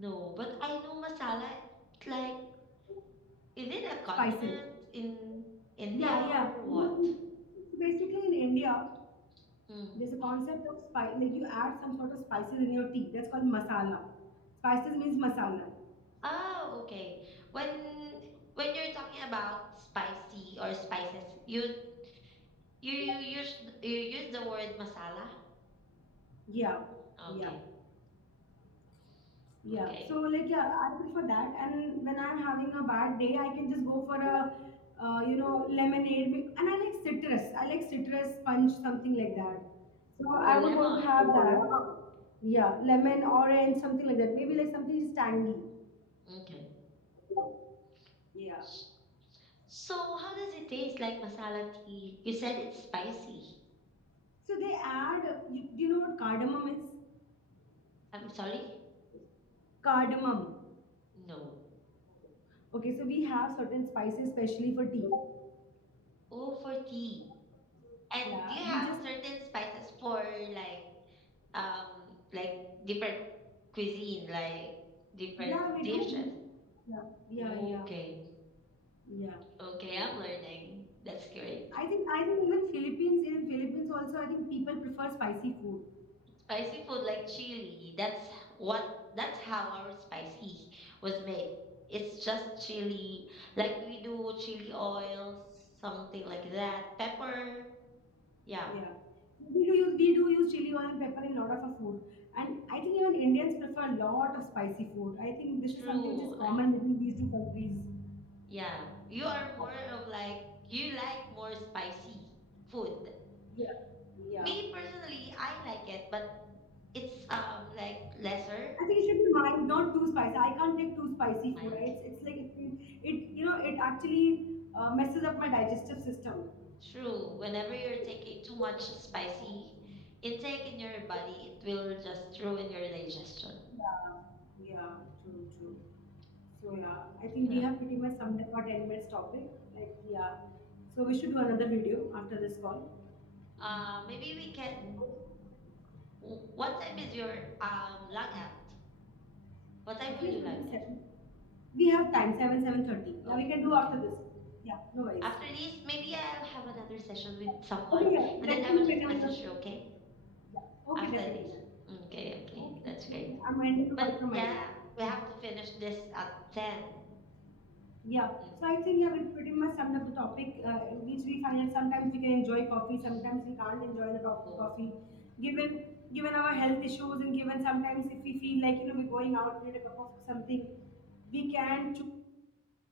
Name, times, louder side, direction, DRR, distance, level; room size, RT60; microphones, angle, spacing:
voice 1, 0.0-1.6 2.0-2.3 3.6-5.4 5.8-6.9 9.7-10.0 16.2-18.3 18.6-21.7 22.2-22.4 22.8-25.3 27.2-27.6 29.7-30.1 39.2-39.6 40.4-41.0 46.3-46.7 48.0-48.1 48.6-48.9 49.4-53.6 58.1-58.7 61.2-61.6 66.3-67.3 68.1-70.8 71.1-71.2 71.5-72.5 72.8-73.2 73.7-74.7 75.1-76.3 77.4-78.2 79.6-81.6 86.5-88.8 89.1-91.4 91.9-97.7 98.5-98.7 105.8-106.6 108.5-110.3 110.7-112.3 112.7-113.0 114.4-116.2 116.9-118.7 121.5-121.8 126.8-133.6 137.4-137.6 143.6-145.0 146.2-148.5 149.9-150.8 153.3-153.8 155.2-158.1 158.4-158.8 159.2-159.9 161.0-161.4 161.9-163.3 164.0-164.1 164.3-167.1 168.4-168.5 174.4-174.6, equal, ahead, -2 dB, 1.8 m, -40 dB
voice 2, 4.2-4.5 5.9-7.1 7.5-8.9 9.9-14.0 14.6-15.7 23.1-23.2 26.5-26.8 27.3-27.5 29.6-34.5 35.0-39.6 40.2-41.9 42.4-45.6 47.3-47.5 48.3-48.7 54.5-56.8 59.8-60.5 62.7-65.2 68.3-69.0 75.4-76.2 76.9-77.9 79.1-79.4 79.9-80.1 81.7-85.8 98.7-98.9 99.4-102.0 102.3-108.2 113.5-113.8 114.2-114.5 118.8-122.7 123.0-124.4 124.7-126.4 128.7-128.9 129.9-130.0 133.7-134.1 134.6-135.8 136.6-139.4 139.7-140.3 141.0-142.8 143.7-143.8 144.4-144.5 144.8-145.1 150.2-151.0 151.7-154.1 154.6-155.2 157.4-157.5 157.9-159.3 160.9-161.6 162.6-164.6 165.0-165.1 168.0-168.3 168.6-174.9 175.4-175.8 176.1-180.6 181.3-182.0, left 2 dB, 80° left, 9 dB, 1.0 m, -32 dB
11.5 x 6.8 x 5.9 m, 1.1 s
head